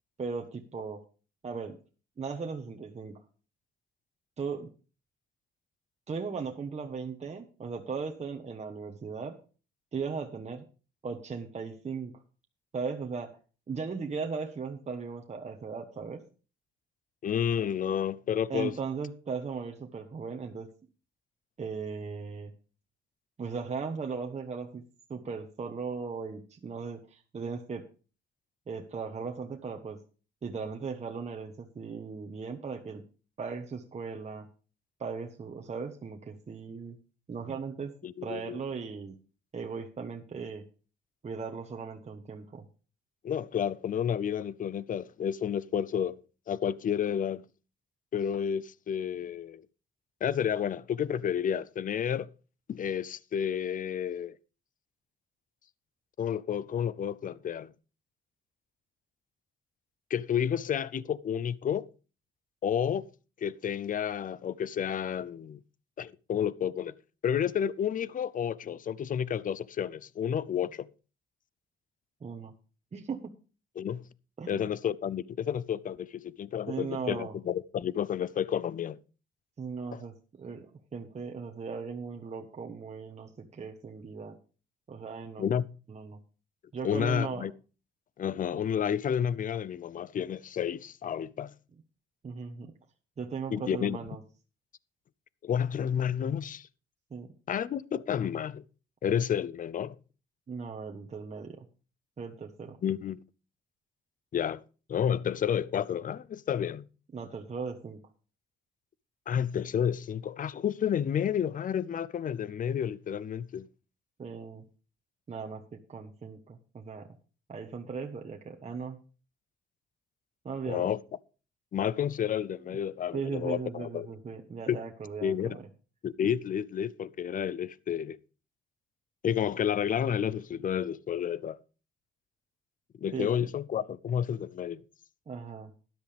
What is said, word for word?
pero tipo, a ver, nace en el sesenta y cinco. Tu tu hijo cuando cumpla veinte, o sea, todavía está en en la universidad, tú ya vas a tener ochenta y cinco, ¿sabes? O sea, ya ni siquiera sabes si vas a estar vivo a esa a esa edad, ¿sabes? Mm, no, pero, pues Entonces, te vas a morir superjoven, entonces, eh, pues ajá, o sea, lo vas a dejar así súper solo y ch no sé, te tienes que, eh, trabajar bastante para, pues, literalmente dejarle una herencia así bien para que él pague su escuela, pague su ¿sabes? Como que sí, no solamente es traerlo y egoístamente cuidarlo solamente un tiempo. No, claro, poner una vida en el planeta es un esfuerzo a cualquier edad, pero, este, esa sería buena. ¿Tú qué preferirías? Tener, este ¿cómo lo puedo cómo lo puedo plantear? ¿Que tu hijo sea hijo único o que tenga o que sean cómo lo puedo poner? ¿Preferirías tener un hijo o ocho? Son tus únicas dos opciones, uno u ocho. uno. ¿uno? Esa no estuvo tan difí esa no estuvo tan difícil. ¿Quién carajo Sí, pensó que iban a no. ocupar películas en esta economía? No, o sea, es, eh, gente, o sea, sería alguien muy loco, muy no sé qué, sin vida. O sea, ay, no, Una no, no. Yo con una ay, uno ajá, un la hija de una amiga de mi mamá tiene seis ahorita. Ujú, ujú. Yo tengo Y cuatro tienen hermanos. ¿cuatro hermanos? Sí. Ah, no está tan mal. ¿Eres el menor? No, el del medio. Soy el tercero. Ujú. Ya. No, el tercero de cuatro. Ah, está bien. No, tercero de cinco. Ah, el tercero de cinco. Ah, justo en el medio. Ah, eres Malcolm el de en medio, literalmente. Sí, nada más que con cinco. O sea, ahí son tres, ya que ah, no. No, olvídalo. No, Malcolm sí era el de en medio. Ah, Sí, sí, me sí, voy a sí, sí, quedar sí, sí, sí. Ya, ya me acordé, ya Sí, me era acordé. Lit, Lit, Lit, porque era el, este y como que la arreglaron ahí los escritores después de esa. De que, Sí, oye, son cuatro, ¿cómo es el de en medio? ajá.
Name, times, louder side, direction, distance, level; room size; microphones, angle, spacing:
voice 1, 0.2-1.0 1.4-1.8 2.2-3.1 4.4-4.7 6.1-9.4 9.9-10.6 11.0-12.2 12.7-13.4 13.7-16.2 18.5-20.7 21.6-22.5 23.4-24.8 25.1-27.8 28.7-30.0 30.4-33.0 33.4-34.5 35.0-37.0 37.3-37.9 38.2-39.1 39.5-40.6 41.2-42.6 72.2-72.5 72.9-73.3 74.4-74.7 76.7-77.3 79.6-84.4 84.9-85.5 85.9-86.2 86.7-87.4 92.2-92.7 93.2-94.2 97.1-97.3 100.5-101.6 102.2-102.8 107.1-108.0 114.2-114.6 115.3-117.1 117.5-119.0 120.4-120.9 123.1-125.6 133.1-133.5 135.3-135.7, right 5 dB, 35° right, 1.2 m, -37 dB
voice 2, 17.2-18.7 38.0-38.6 43.2-46.2 46.5-47.5 48.1-49.6 50.2-52.3 52.7-54.4 56.2-57.7 60.1-61.9 62.6-63.1 63.4-65.6 66.0-66.9 67.2-70.9 73.8-74.1 74.5-79.0 79.9-80.0 85.4-85.7 86.8-87.5 88.2-91.5 93.5-94.0 95.4-96.7 97.5-98.6 99.0-100.0 102.8-103.2 104.3-104.6 104.9-106.9 109.3-113.7 120.7-121.0 121.7-124.1 124.7-124.8 125.2-125.6 126.0-128.2 129.2-131.6 133.0-134.8, left 8 dB, 40° left, 0.5 m, -30 dB
12.5 x 10.5 x 3.4 m
cardioid pair, 90°, 20 cm